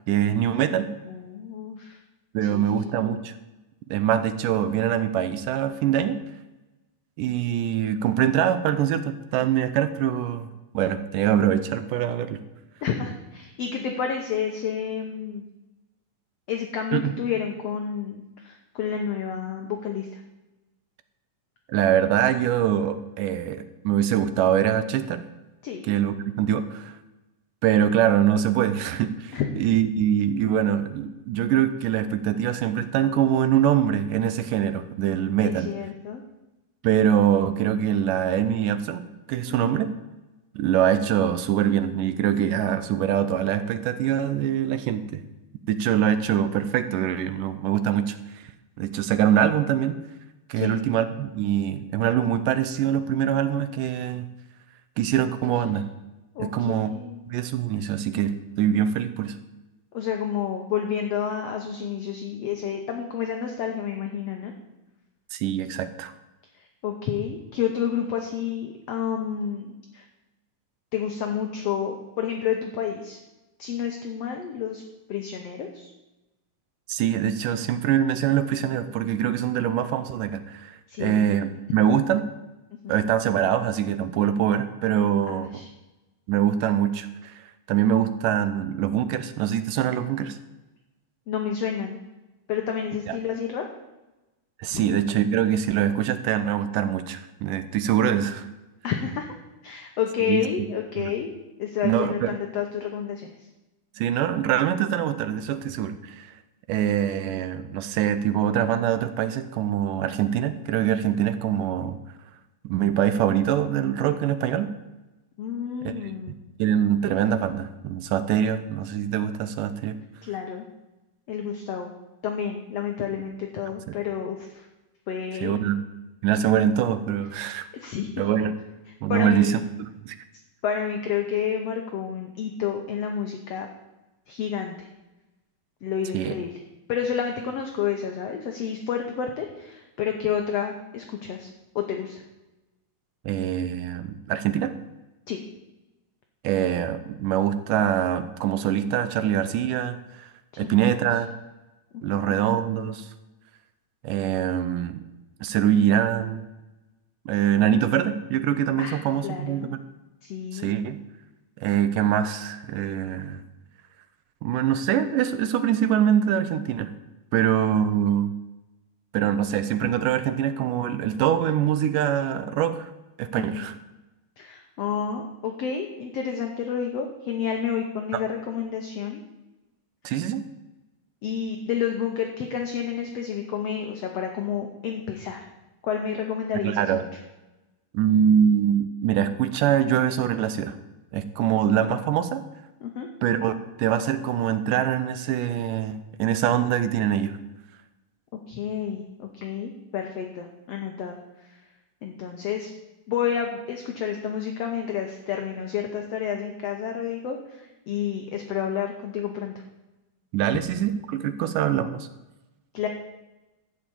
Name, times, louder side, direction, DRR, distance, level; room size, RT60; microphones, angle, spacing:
voice 1, 0.1-0.9 2.3-3.3 3.9-6.2 7.2-10.5 10.7-12.4 16.9-17.1 21.7-25.3 25.9-27.0 27.6-35.7 36.8-39.9 40.6-45.2 45.7-48.5 48.8-50.0 50.5-54.3 55.0-55.8 56.4-56.9 57.3-59.4 65.3-66.1 76.9-82.3 82.9-85.6 86.3-87.4 87.7-90.4 93.1-93.2 94.6-98.5 100.2-100.5 101.0-101.1 101.8-102.3 104.0-106.3 106.7-112.0 112.6-114.7 115.8-116.1 116.6-120.0 125.4-125.8 126.2-127.7 128.2-128.5 129.0-130.2 136.1-136.3 143.3-144.8 146.4-150.3 150.6-151.3 152.0-153.1 154.0-155.0 155.4-156.5 157.3-159.8 160.5-161.0 161.6-163.4 164.4-166.9 167.3-168.3 169.1-172.9 173.2-173.8 180.0-180.5 186.6-187.0 187.9-190.8 191.1-192.4 193.2-197.3 210.3-212.1, right 10 dB, 80° right, 11 dB, 2.1 m, -24 dB
voice 2, 1.0-2.0 2.4-2.9 12.8-15.5 16.5-20.2 25.6-25.8 29.3-29.5 35.4-36.2 39.4-39.8 50.6-50.7 55.5-55.6 56.3-57.2 59.9-64.5 66.8-70.1 70.9-73.2 73.6-74.8 75.1-75.9 80.9-81.3 82.7-83.0 85.3-85.7 91.3-92.0 92.5-93.7 98.8-99.3 99.6-101.3 101.6-103.5 115.4-116.4 120.2-120.6 121.3-121.9 122.2-124.7 125.1-125.6 127.7-128.2 129.1-129.6 130.6-133.7 134.3-134.9 135.8-136.6 136.9-141.5 141.7-142.2 145.3-145.4 150.5-151.0 152.1-152.4 158.8-159.0 159.2-159.7 160.2-160.8 173.4-173.6 174.4-179.2 181.2-185.5 185.8-187.1 192.8-193.1 198.5-201.6 202.0-202.7 203.1-209.6 212.7-212.9, left 8 dB, 70° left, 3 dB, 1.5 m, -30 dB
14.0 x 5.0 x 8.5 m, 1.0 s
omnidirectional pair, 4.0 m